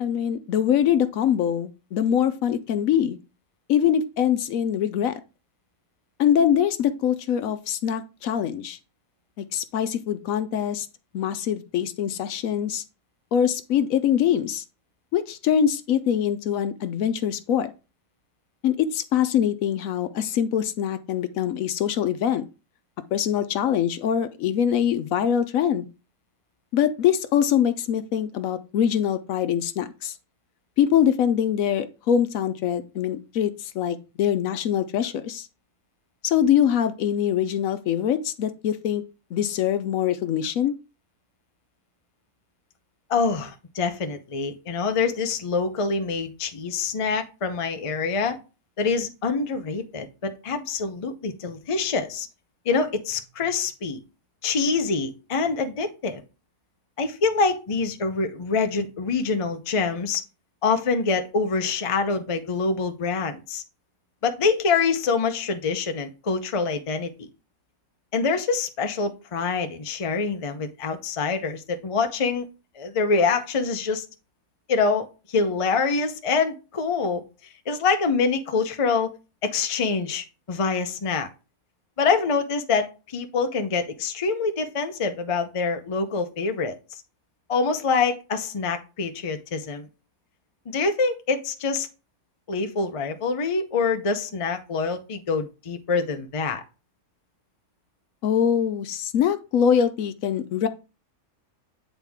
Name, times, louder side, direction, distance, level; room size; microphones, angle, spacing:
voice 1, 0.0-3.2 3.7-5.2 6.2-8.8 9.4-10.9 11.1-12.8 13.3-14.6 15.1-17.7 18.6-22.5 23.1-25.9 26.7-30.1 30.8-35.5 36.2-39.0 39.3-40.7 98.2-100.7, left 9 dB, 70° left, 1.0 m, -23 dB
voice 2, 43.1-48.4 48.8-52.3 52.7-54.0 54.4-56.2 57.0-60.2 60.6-63.6 64.2-67.3 68.1-72.5 72.7-74.1 74.7-77.2 77.7-79.2 79.4-81.3 82.0-87.0 87.5-89.9 90.7-91.9 92.5-96.6, left 4 dB, 35° left, 0.5 m, -25 dB
8.8 x 4.1 x 3.5 m
omnidirectional pair, 1.5 m